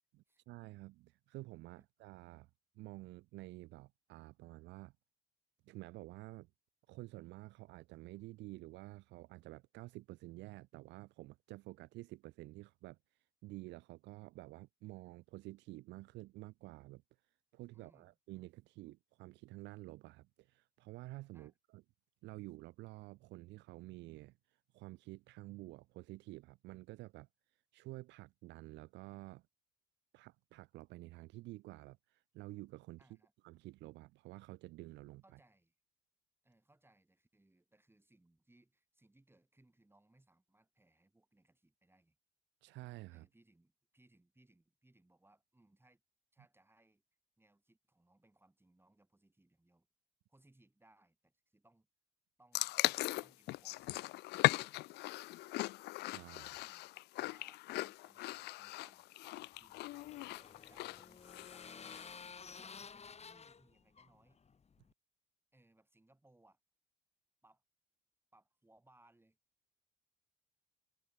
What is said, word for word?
ใช่ครับ คือผมอะจะมองในแบบอ่าประมาณว่าถึงแม้แบบว่าคนส่วนมากเขาอาจจะไม่ได้ดีหรือว่าเขาอาจจะแบบเก้าสิบเปอร์เซ็นต์แย่แต่ว่าผมอะจะโฟกัสที่สิบเปอร์เซ็นต์ที่เขาแบบดีแล้วเขาก็แบบว่ามองโพซิทีฟมากขึ้นมากกว่าแบบพวกที่แบบว่ามีเนกาทีฟความคิดทางด้านลบอะครับเพราะว่าถ้าสมมติเราอยู่รอบๆคนที่เขามีความคิดทางบวกโพซิทีฟครับมันก็จะแบบช่วยผลักดันแล้วก็ ผลักผลักเราไปในทางที่ดีกว่าแบบเราอยู่กับคนที่มีอ่าความคิดลบอะเพราะว่าเขาจะดึงเราลงไปเข้าใจเออเข้าใจแต่คือแต่คือสิ่งที่สิ่งที่เกิดขึ้นคือน้องไม่สามารถแผ่ให้พวกเนกาทีฟไปได้ไงใช่คเอรับอพี่ถึงพี่ถึงพี่ถึงพี่ถึงบอกว่าอืมถ้าถ้าจะให้แนวคิดของน้องเป็นความจริงน้องจะโพซิทีฟอย่างเดียวโพซิทีฟได้แต่คือต้องต้องต้องอินฟอร์มยังไงก็น้อยเออแบบสิงคโปร์อ่ะปรับปรับหัวบานเลย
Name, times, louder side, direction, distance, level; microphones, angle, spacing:
voice 1, 0.1-2.5 2.7-4.9 5.6-6.5 6.9-13.0 13.4-17.0 17.5-21.8 22.2-27.3 27.7-29.5 30.1-33.0 33.4-35.4 42.6-43.3 56.0-56.6, right 19 dB, 60° right, 1.4 m, -51 dB
voice 2, 17.7-18.1 21.3-21.6 33.0-33.3 35.2-35.7 36.4-42.2 43.1-46.0 46.3-47.0 47.4-49.9 50.3-51.9 52.4-52.7 53.2-55.1 56.6-56.9 57.1-60.3 60.7-64.4 65.5-66.6 67.4-67.6 68.3-69.4, right 2 dB, 10° right, 7.4 m, -69 dB
sound 1, 52.5-62.1, left 19 dB, 55° left, 0.5 m, -38 dB
sound 2, 59.4-64.9, left 6 dB, 30° left, 2.0 m, -53 dB
figure-of-eight pair, 50°, 21 cm